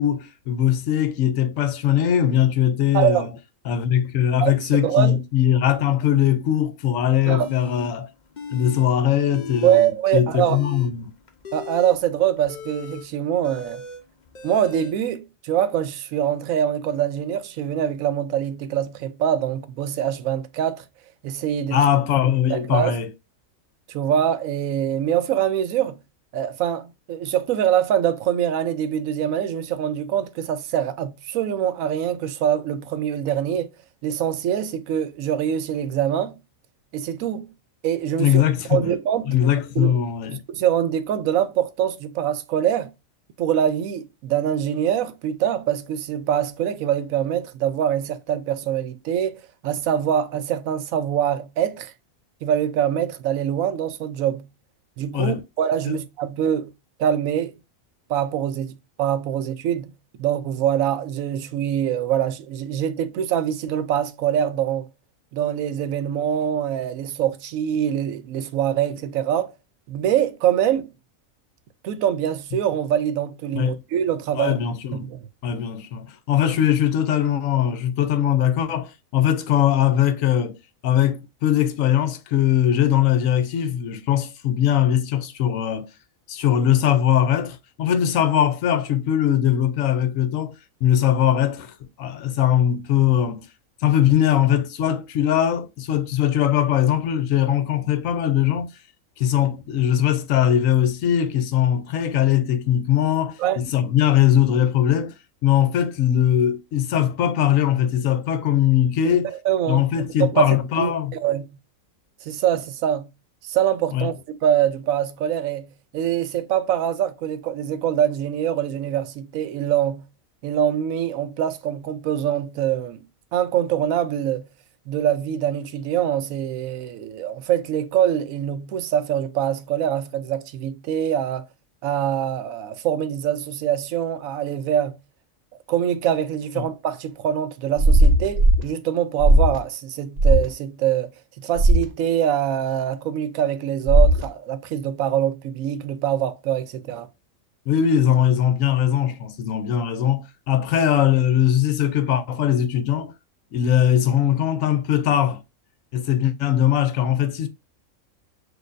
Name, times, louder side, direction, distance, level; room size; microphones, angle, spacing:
voice 1, 0.0-3.3 3.7-8.1 8.5-11.1 21.7-23.1 38.2-39.0 39.3-40.4 55.1-55.4 73.5-73.8 74.3-75.1 75.4-80.6 80.8-85.9 86.3-90.5 90.8-93.5 93.8-98.7 99.2-105.1 105.4-109.3 109.7-111.1 113.9-114.1 136.5-136.7 147.7-153.1 153.5-155.4 155.9-157.5, left 10 dB, 75° left, 1.0 m, -20 dB
voice 2, 2.9-3.3 4.4-4.5 4.8-5.2 7.3-7.5 9.6-10.6 11.5-13.8 14.4-20.8 21.2-21.8 22.5-22.9 23.9-26.0 26.3-33.7 34.0-36.3 36.9-37.5 37.8-38.4 38.7-39.4 39.8-39.9 40.5-42.9 43.4-51.9 52.4-54.5 55.0-56.7 57.0-57.5 58.1-59.9 60.2-64.8 65.3-69.5 69.9-70.9 71.8-74.6 74.9-75.2 103.4-103.6 109.0-109.2 109.4-109.8 110.2-110.9 111.2-111.5 112.3-113.1 113.4-120.0 120.4-123.0 123.3-124.5 124.9-131.4 131.8-135.0 135.7-141.1 141.4-147.1, right 10 dB, 80° right, 1.0 m, -24 dB
Square Scale, 7.4-7.9 8.3-8.9 9.2-9.9 10.3-14.9, left 4 dB, 45° left, 0.6 m, -37 dB
sound 1, 137.8-138.6 139.2-139.6 140.2-140.5 141.6-141.9 143.9-144.3, right 1 dB, 50° right, 0.9 m, -15 dB
6.3 x 2.6 x 2.4 m
omnidirectional pair, 1.4 m